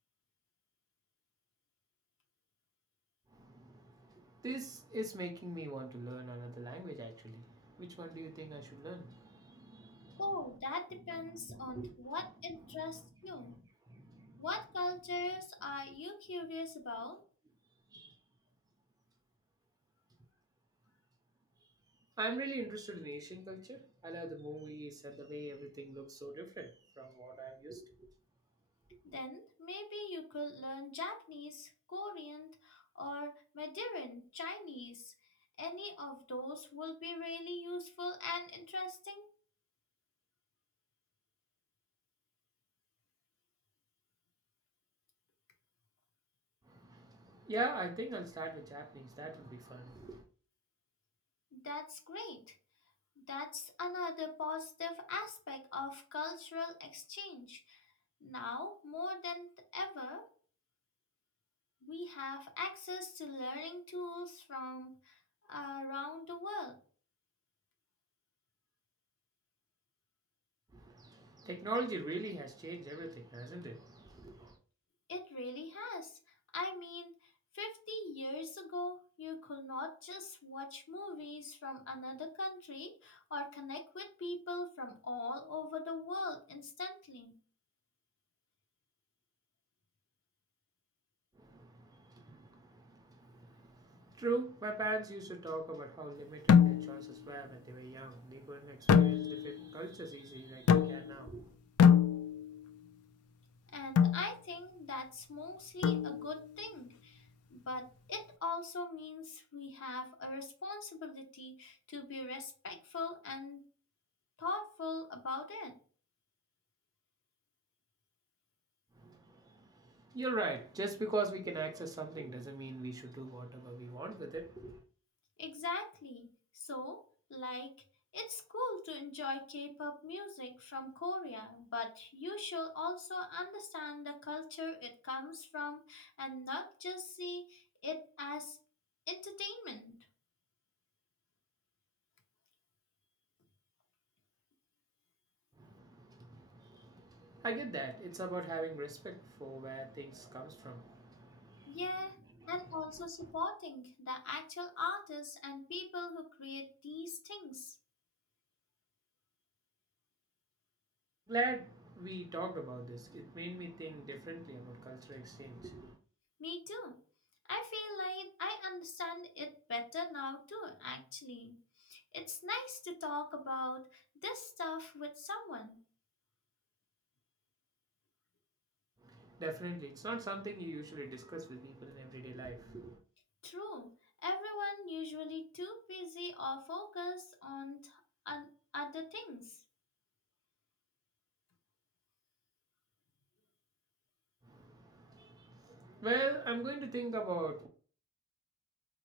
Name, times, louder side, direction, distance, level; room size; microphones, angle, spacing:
voice 1, 3.3-10.2 11.3-11.9 13.3-13.6 13.9-14.4 17.9-18.1 22.2-28.1 46.7-50.2 70.7-74.6 91.3-101.5 118.9-124.8 145.6-151.8 152.4-152.5 161.3-166.0 179.0-183.0 194.5-197.7, right 2 dB, 15° right, 0.4 m, -42 dB
voice 2, 10.2-13.6 14.4-17.2 29.0-35.1 35.6-39.3 51.5-52.5 53.2-57.8 58.2-60.2 61.8-65.2 65.5-66.8 75.1-76.2 76.5-87.3 103.7-113.6 114.4-115.8 125.4-127.0 127.3-127.7 128.1-138.6 139.1-140.1 151.7-152.2 152.5-157.7 166.4-167.0 167.5-175.8 183.4-184.0 184.2-188.0 188.3-188.5 188.7-189.6, left 2 dB, 60° left, 0.7 m, -41 dB
Hand Drum, 96.5-97.1 98.9-99.6 100.7-101.3 101.8-102.6 104.0-104.3 105.8-106.4, left 7 dB, 90° left, 0.4 m, -26 dB
3.9 x 2.0 x 3.0 m
head